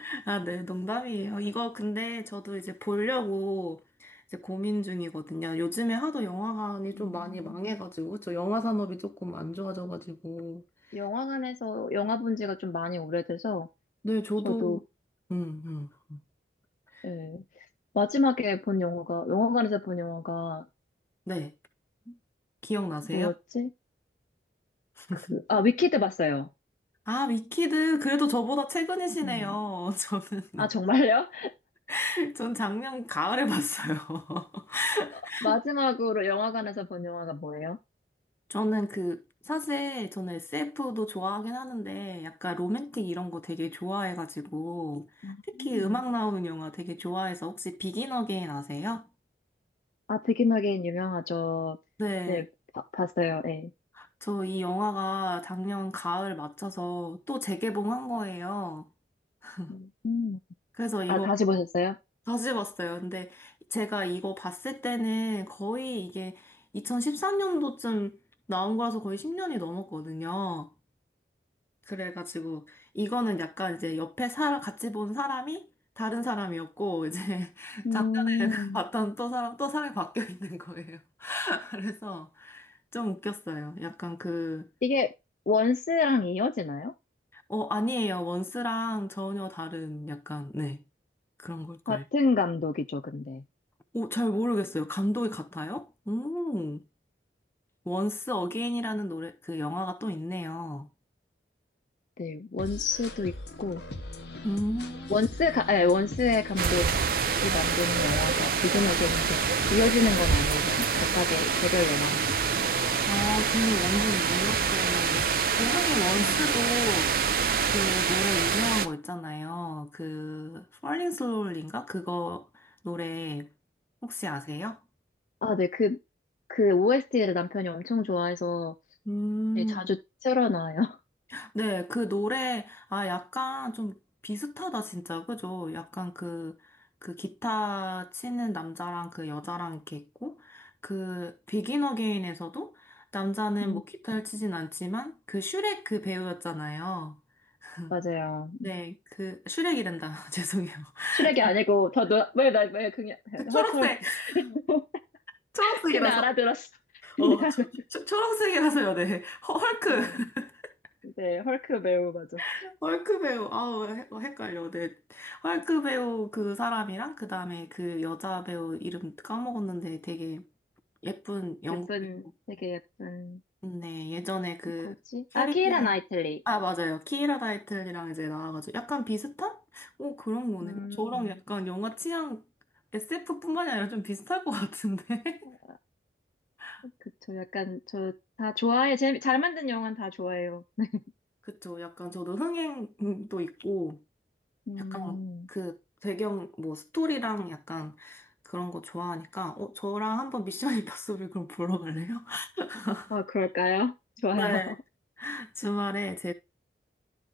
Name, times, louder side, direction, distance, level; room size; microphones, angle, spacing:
voice 1, 0.0-10.6 10.9-11.0 14.0-14.8 15.3-16.2 16.9-17.1 21.3-21.5 22.1-22.2 22.6-23.3 25.0-25.4 27.1-30.7 31.9-35.6 38.5-45.3 45.6-49.0 52.0-52.4 54.0-58.8 59.4-59.7 60.8-61.3 62.3-68.2 68.5-70.7 71.9-75.6 76.0-84.7 87.3-90.8 91.4-92.0 93.9-96.8 97.9-100.9 104.4-105.2 112.7-115.3 115.5-123.5 124.0-124.8 129.1-129.9 131.3-134.0 134.2-136.6 137.0-147.1 147.6-147.9 148.6-151.3 153.4-154.4 155.5-156.2 157.0-157.5 157.9-160.5 162.4-170.4 171.0-171.9 173.6-175.0 175.3-175.9 176.5-182.4 182.9-185.5 186.6-186.8 191.5-194.0 194.8-195.2 195.5-195.8 196.0-203.2 204.3-204.7 205.2-206.3, left 1 dB, 15° left, 0.7 m, -32 dB
voice 2, 7.0-7.4 10.9-13.7 14.4-14.8 17.0-17.4 17.9-20.6 23.1-23.7 25.3-26.5 29.2-29.6 30.6-31.5 35.4-37.8 45.2-46.0 50.1-51.8 52.3-52.5 52.7-53.7 59.7-60.4 61.1-62.0 77.8-78.8 84.8-85.1 85.5-86.9 91.9-93.4 102.2-103.3 103.6-103.8 105.1-106.9 107.4-112.3 116.2-116.4 125.4-126.0 126.5-128.7 129.6-131.0 143.6-143.8 147.9-148.7 151.1-153.9 154.1-154.8 155.6-156.7 157.2-157.7 159.9-160.1 161.0-162.7 171.7-173.4 174.8-176.4 180.6-181.3 187.3-191.0 194.7-195.5 203.1-203.9 204.2-204.8, left 4 dB, 45° left, 0.4 m, -28 dB
sound 1, 102.6-116.7, left 2 dB, 75° left, 1.1 m, -40 dB
sound 2, 106.6-118.9, right 6 dB, 55° right, 0.6 m, -26 dB
12.0 x 4.5 x 3.8 m
head